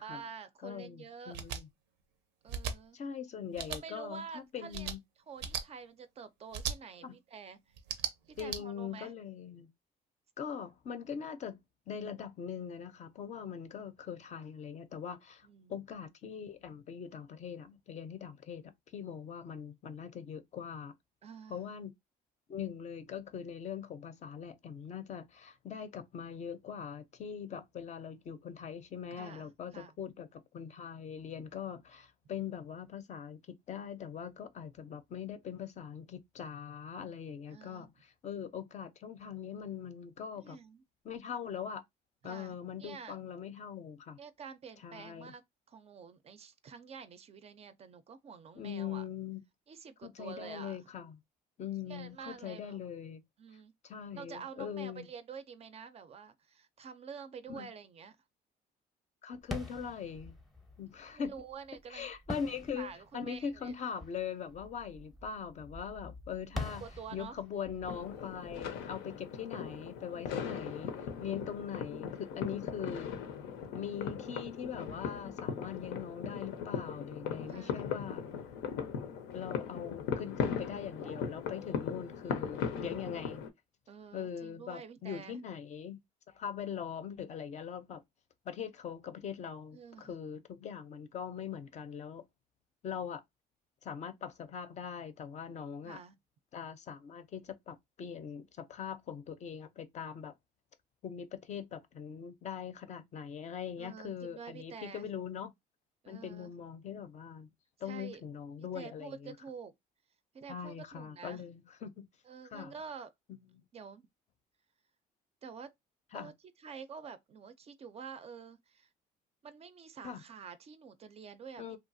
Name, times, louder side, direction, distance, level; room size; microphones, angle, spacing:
voice 1, 0.0-1.4 2.4-3.0 3.7-4.9 5.3-7.7 8.4-9.1 15.4-15.7 21.2-21.6 29.1-29.9 37.5-37.9 40.4-40.8 42.2-43.2 44.2-45.4 45.7-49.0 49.7-50.8 51.9-52.8 53.4-53.7 54.1-58.2 61.1-62.1 62.8-63.7 66.8-67.4 77.5-77.9 83.9-85.3 89.7-90.1 95.8-96.2 103.8-105.1 106.0-106.5 107.8-108.2 108.7-109.7 110.3-111.4 112.3-113.1 113.7-114.1 115.4-115.7 116.1-116.3 116.6-118.9 119.4-121.8, right 6 dB, 35° right, 0.4 m, -48 dB
voice 2, 0.6-1.7 2.9-5.0 7.0-7.2 8.4-9.7 10.4-11.6 11.9-20.9 21.5-21.9 22.5-33.4 33.7-40.6 41.0-41.8 42.2-44.2 44.8-45.3 48.5-49.4 50.0-51.2 51.6-53.2 53.8-55.1 57.5-57.7 59.2-60.4 60.8-61.3 61.9-70.9 71.2-73.2 73.7-78.2 79.3-83.4 84.1-86.0 86.3-88.0 88.5-92.2 92.8-93.2 93.8-96.0 96.5-100.3 101.0-105.5 106.1-107.5 107.8-109.3 110.5-112.1 112.5-112.7 113.5-113.6 116.1-116.3 120.0-120.2 121.6-121.8, left 7 dB, 45° left, 0.5 m, -42 dB
sound 1, 1.3-1.6 2.5-2.7 3.5-3.8 4.7-5.0 5.4-5.6 6.5-6.8 7.8-8.6, right 8 dB, 90° right, 0.5 m, -37 dB
sound 2, 59.4-70.0, left 2 dB, ahead, 0.6 m, -46 dB
sound 3, 67.8-83.5, left 7 dB, 90° left, 0.6 m, -39 dB
2.8 x 2.3 x 2.5 m
cardioid pair, 110°, 17 cm